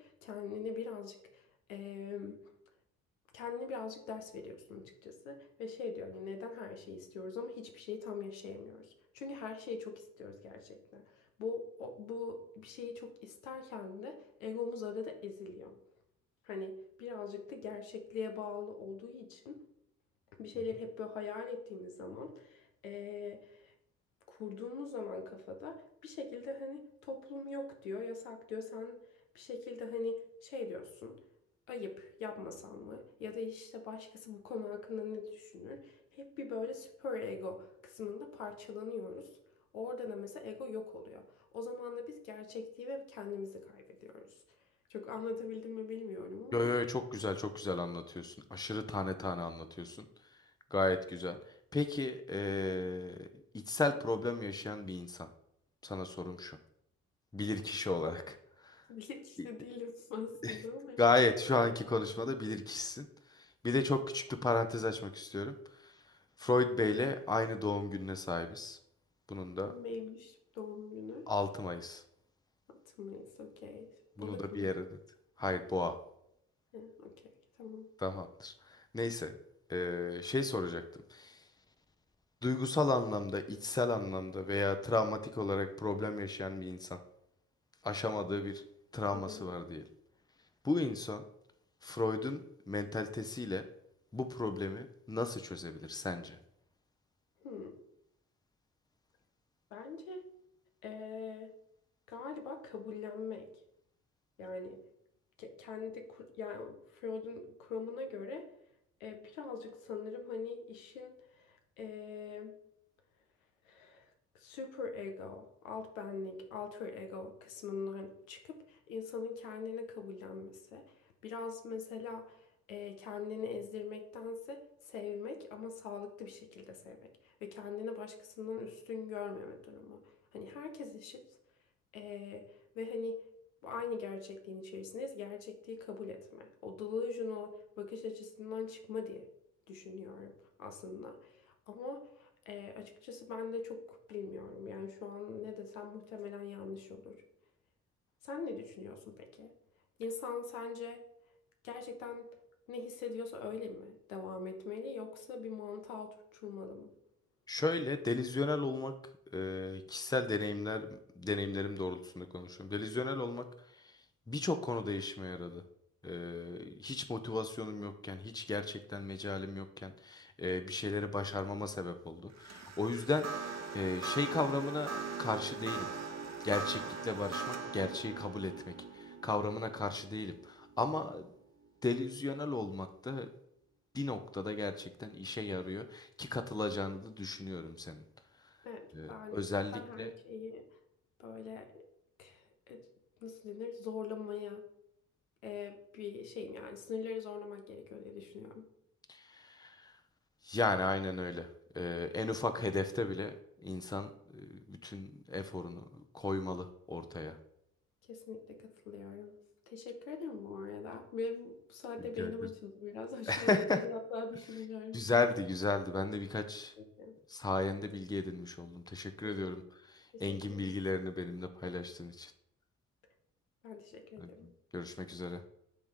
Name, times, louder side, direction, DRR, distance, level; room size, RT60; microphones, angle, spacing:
voice 1, 0.0-1.4 1.7-2.4 3.3-15.7 16.4-19.6 20.4-23.7 24.3-29.0 29.3-31.2 31.7-39.3 39.7-44.4 44.9-46.7 58.9-61.0 69.6-71.3 73.0-73.9 74.2-74.7 76.7-77.1 77.6-77.9 89.1-89.4 97.4-97.8 99.7-100.3 100.8-101.5 102.1-103.5 104.4-104.8 105.4-108.5 109.0-112.5 113.7-114.0 114.3-120.8 121.2-127.0 127.2-131.2 131.9-133.2 133.6-139.3 139.7-147.2 148.2-149.5 150.0-151.0 151.6-152.3 152.7-156.9 188.6-189.4 189.7-190.6 191.2-191.8 192.2-192.4 192.7-192.8 193.2-194.6 195.4-198.7 208.1-209.4 209.7-215.4 216.8-217.1 219.2-219.3 220.1-220.8 223.6-224.5, left 5 dB, 85° left, 5 dB, 0.8 m, -43 dB
voice 2, 46.5-50.1 50.7-51.4 51.7-53.3 53.5-55.3 55.8-56.6 57.3-58.4 58.6-58.8 59.4-59.5 60.4-60.6 61.0-65.9 66.4-68.8 69.3-69.7 71.3-72.0 74.2-74.8 75.4-76.0 78.0-79.3 79.7-80.8 81.1-81.4 82.4-87.0 87.8-88.6 88.9-89.8 90.6-91.2 91.8-93.6 94.1-96.4 157.5-158.9 159.3-163.5 163.8-163.9 164.3-165.6 166.0-175.9 176.4-181.3 181.8-183.3 183.9-188.0 188.9-190.1 199.1-199.9 200.4-201.5 201.7-203.3 203.6-207.4 212.2-212.3 213.3-213.8 214.9-216.7 217.3-222.3 224.2-225.4, left 3 dB, 10° left, 9 dB, 0.7 m, -35 dB
sound 1, 172.3-181.7, right 5 dB, 40° right, 1.0 m, -42 dB
10.0 x 3.4 x 3.7 m, 0.75 s
hypercardioid pair, 40°, 40 cm